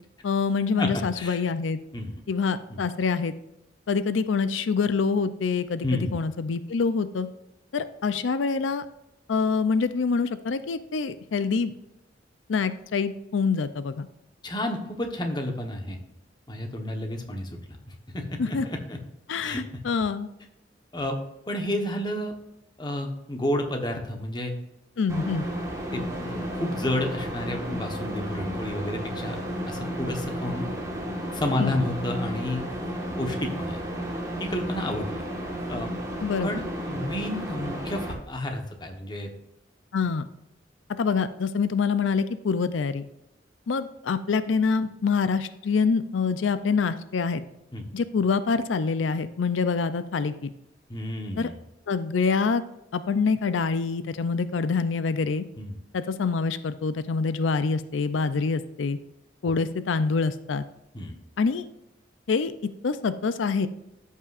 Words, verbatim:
अ, म्हणजे माझ्या सासूबाई आहेत हं, किंवा हं. सासरे आहेत. कधी-कधी कोणाची शुगर लो होते, कधी-कधी हं. कोणाचं बीपी लो होतं. तर अशा वेळेला अ, म्हणजे तुम्ही म्हणू शकता ना, की एक ते हेल्दी स्नॅक्स टाइप होऊन जातं बघा. छान! खूपच छान कल्पना आहे. माझ्या तोंडाला लगेच पाणी सुटलं. हां. अ, पण हे झालं अ, गोड पदार्थ म्हणजे हं, हं. ते खूप जड असणाऱ्या बासुंदी, पुरणपोळी वगैरेपेक्षा असं थोडंसं खाऊन हं. समाधान होतं आणि पौष्टिक पण आहे. ही कल्पना आवडली. अ, पण बरोबर. मेन मुख्य आहाराचं काय म्हणजे हां. आता बघा जसं मी तुम्हाला म्हणाले, की पूर्वतयारी. मग आपल्याकडे ना महाराष्ट्रीयन अ, जे आपले नाश्ते आहेत, हं. जे पूर्वापार चाललेले आहेत. म्हणजे बघा आता थालीपीठ. तर हम्म. सगळ्या आपण नाही का डाळी, त्याच्यामध्ये कडधान्य वगैरे हं. त्याचा समावेश करतो. त्याच्यामध्ये ज्वारी असते, बाजरी असते, हो. थोडेसे तांदूळ असतात हं. आणि हे इतकं सकस आहे.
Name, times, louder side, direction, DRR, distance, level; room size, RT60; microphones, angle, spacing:
voice 1, 0.2-1.8 2.3-3.3 3.9-7.3 7.7-8.8 9.3-11.7 12.5-14.1 18.4-18.7 19.3-20.3 25.0-25.5 31.6-31.8 36.2-36.6 39.9-40.3 41.0-43.0 43.7-47.4 47.9-50.5 51.4-51.5 51.9-52.6 52.9-55.4 55.9-59.0 59.4-60.6 61.4-61.7 62.3-62.5 62.8-63.7, left 5 dB, 90° left, 12 dB, 0.5 m, -26 dB
voice 2, 0.8-1.4 1.9-2.2 2.7-2.8 5.8-6.1 14.4-16.0 16.5-17.5 18.1-19.0 19.4-19.6 20.9-21.2 21.5-22.3 22.8-24.5 25.9-29.4 29.7-30.7 31.3-32.6 33.2-33.8 34.4-35.2 35.7-35.9 36.4-39.3 47.7-47.8 50.9-51.5 55.6-55.7 60.9-61.1, left 1 dB, 25° left, 4 dB, 1.1 m, -30 dB
sound 1, 25.1-38.1, equal, 15° right, 1.4 m, -33 dB
13.0 x 5.5 x 2.5 m, 0.90 s
head